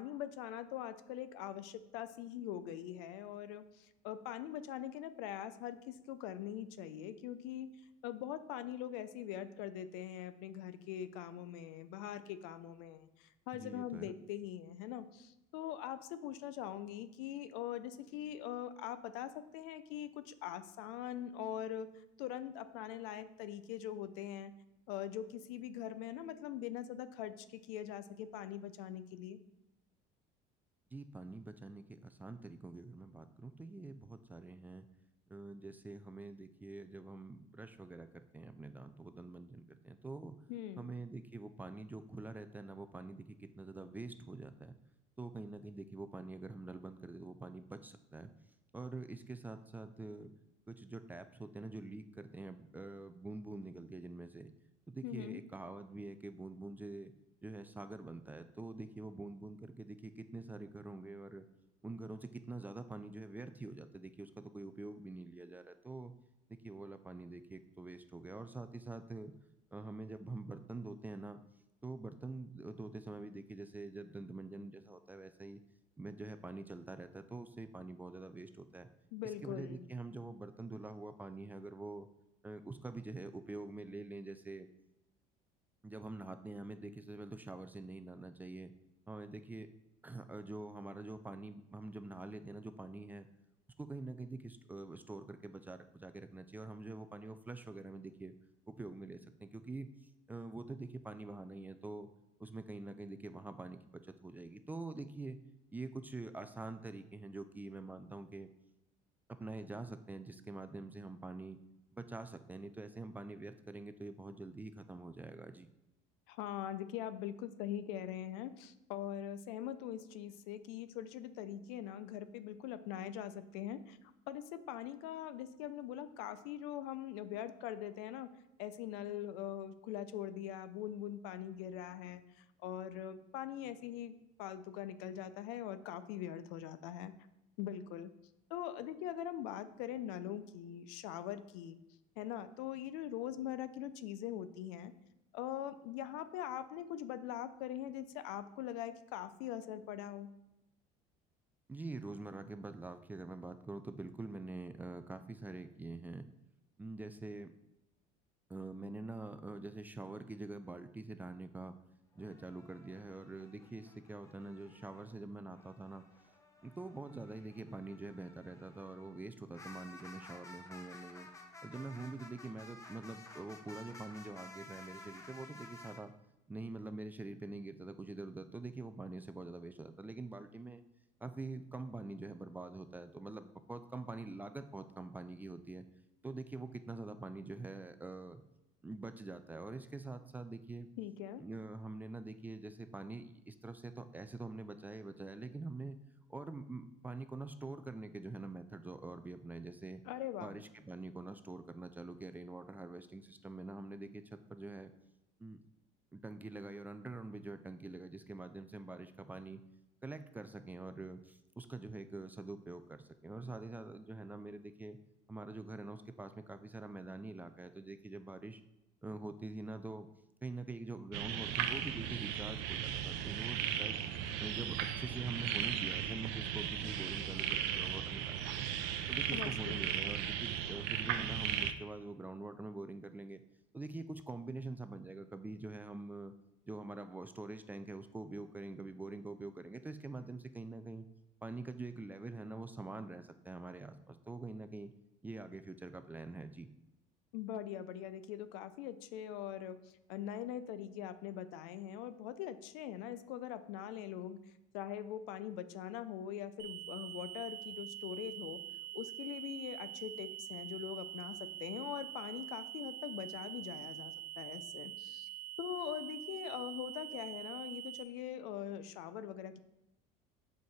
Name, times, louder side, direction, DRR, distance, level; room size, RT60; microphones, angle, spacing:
voice 1, 0.0-7.7 8.0-21.9 22.2-24.5 24.9-29.4 40.5-40.9 55.0-55.4 79.1-79.8 116.3-124.0 124.3-128.3 128.6-137.1 137.6-138.1 138.5-141.8 142.2-144.9 145.3-150.3 191.0-191.4 200.0-200.6 229.3-229.9 247.3-254.4 254.7-258.6 258.9-265.3 265.6-269.6, left 11 dB, 85° left, 13 dB, 0.5 m, -42 dB
voice 2, 13.5-14.1 30.9-34.9 35.3-40.4 40.8-44.8 45.2-48.3 48.7-50.3 50.7-54.5 54.9-57.1 57.4-61.5 61.8-66.1 66.5-69.3 69.7-71.4 71.8-75.6 76.0-78.9 79.4-82.1 82.4-84.7 85.8-88.7 89.1-89.7 90.0-93.3 93.8-98.3 98.7-99.9 100.3-102.1 102.4-105.4 105.7-108.5 109.3-111.6 111.9-115.7 151.7-156.3 156.8-157.5 158.5-161.7 162.2-166.0 166.6-171.3 171.6-176.1 176.5-180.8 181.2-185.9 186.2-188.4 188.8-190.9 191.4-196.0 196.3-200.0 200.4-204.9 205.4-205.6 206.1-209.6 210.0-215.0 215.3-218.6 219.0-220.1 220.4-224.0 224.4-228.7 229.1-233.4 233.7-236.3 236.7-241.1 241.4-244.9 245.2-246.7, right 2 dB, 10° right, 10 dB, 0.3 m, -46 dB
sound 1, 162.1-165.0 165.5-176.0, left 2 dB, 20° left, 0.8 m, -55 dB
sound 2, 221.1-231.7, right 10 dB, 75° right, 0.6 m, -36 dB
sound 3, 256.6-268.0, right 15 dB, 60° right, 1.1 m, -45 dB
6.6 x 4.6 x 4.1 m, 0.89 s
cardioid pair, 130°, 17 cm